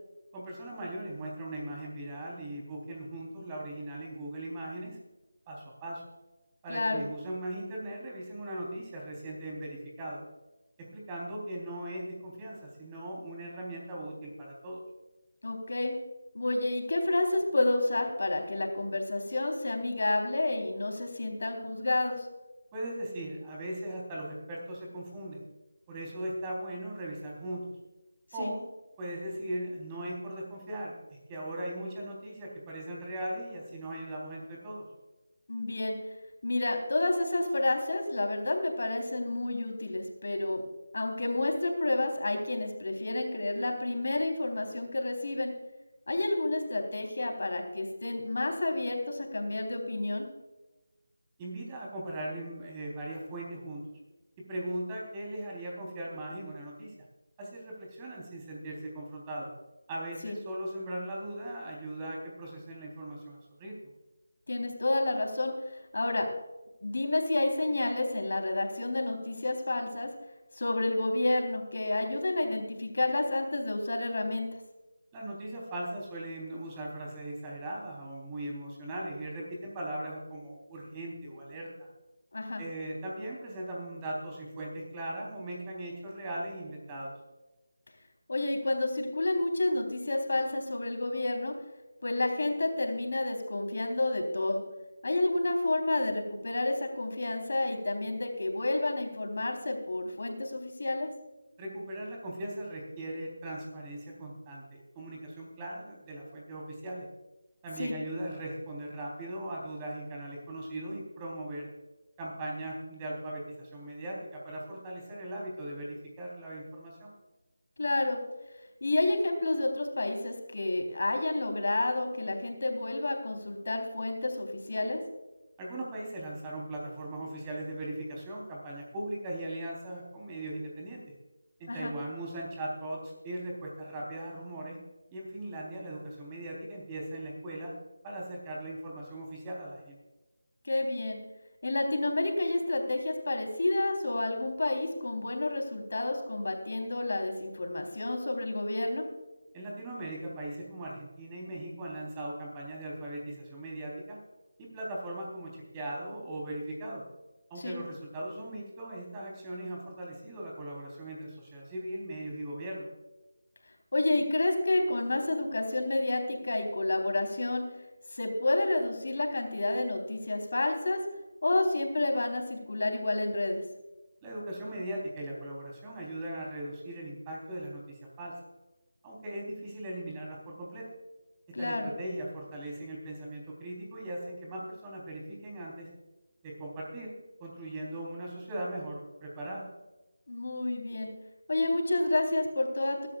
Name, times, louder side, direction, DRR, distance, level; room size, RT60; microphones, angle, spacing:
voice 1, 0.3-5.0 5.5-6.0 6.6-10.2 10.8-14.8 22.7-25.4 25.9-27.6 28.3-28.7 29.0-31.0 31.3-34.9 51.4-53.8 54.4-56.9 57.4-59.5 59.9-63.7 75.1-81.9 82.6-87.1 101.6-107.1 107.6-111.7 112.2-117.1 125.6-131.0 131.6-134.8 135.1-137.7 138.0-140.0 149.5-154.2 154.6-157.0 157.5-162.9 174.2-178.3 179.0-180.8 181.6-185.9 186.4-189.7, right 1 dB, 15° right, -2 dB, 3.6 m, -39 dB
voice 2, 6.7-7.1 15.4-15.9 16.3-22.3 28.4-28.5 35.5-36.0 36.4-40.6 40.9-45.5 46.1-50.3 60.2-60.4 64.5-65.5 65.9-66.3 66.8-70.1 70.5-74.5 82.3-82.6 88.3-91.5 92.0-94.6 95.0-101.1 107.8-107.9 117.8-118.2 118.8-125.0 131.7-131.9 140.6-141.2 141.6-149.1 157.6-157.8 163.9-167.6 168.1-171.0 171.4-173.6 181.5-181.9 190.3-191.1 191.5-193.1, left 2 dB, 55° left, 3 dB, 3.8 m, -30 dB
22.0 x 12.5 x 2.4 m, 1.0 s
figure-of-eight pair, 165°, 0 cm